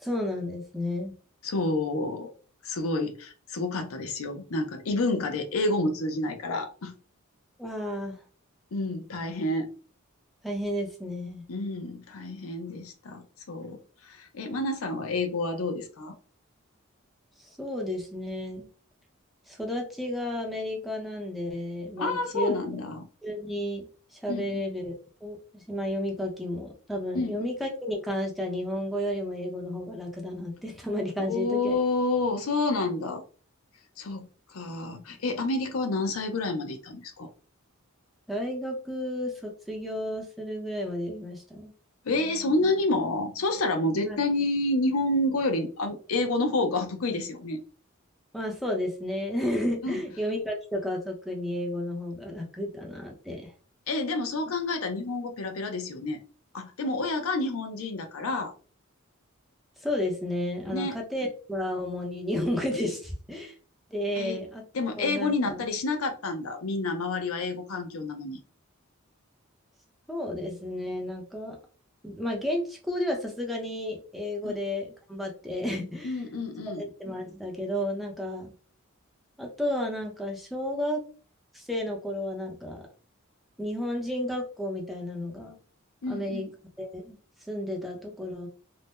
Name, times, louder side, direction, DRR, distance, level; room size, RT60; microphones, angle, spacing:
voice 1, 0.0-1.1 7.6-8.2 10.4-11.4 17.6-18.7 19.5-22.6 23.2-31.8 38.3-41.7 44.1-44.2 48.3-53.5 59.8-63.5 63.9-64.6 65.0-65.6 70.1-71.6 72.0-76.2 76.8-78.5 79.4-81.0 81.5-82.8 83.6-85.6 86.1-86.5 86.8-87.2 87.5-88.5, left 1 dB, ahead, 0 dB, 0.7 m, -32 dB
voice 2, 1.4-2.3 2.6-6.9 8.7-9.7 11.5-16.2 22.0-23.0 24.3-24.6 27.1-27.4 31.3-33.2 34.0-37.3 42.0-47.6 49.8-50.0 53.9-56.2 56.5-58.5 60.7-60.9 64.2-64.4 64.7-68.4 74.4-74.6 76.0-76.8 86.0-86.5, left 2 dB, 80° left, 6 dB, 0.6 m, -29 dB
2.7 x 2.1 x 3.5 m, 0.39 s
head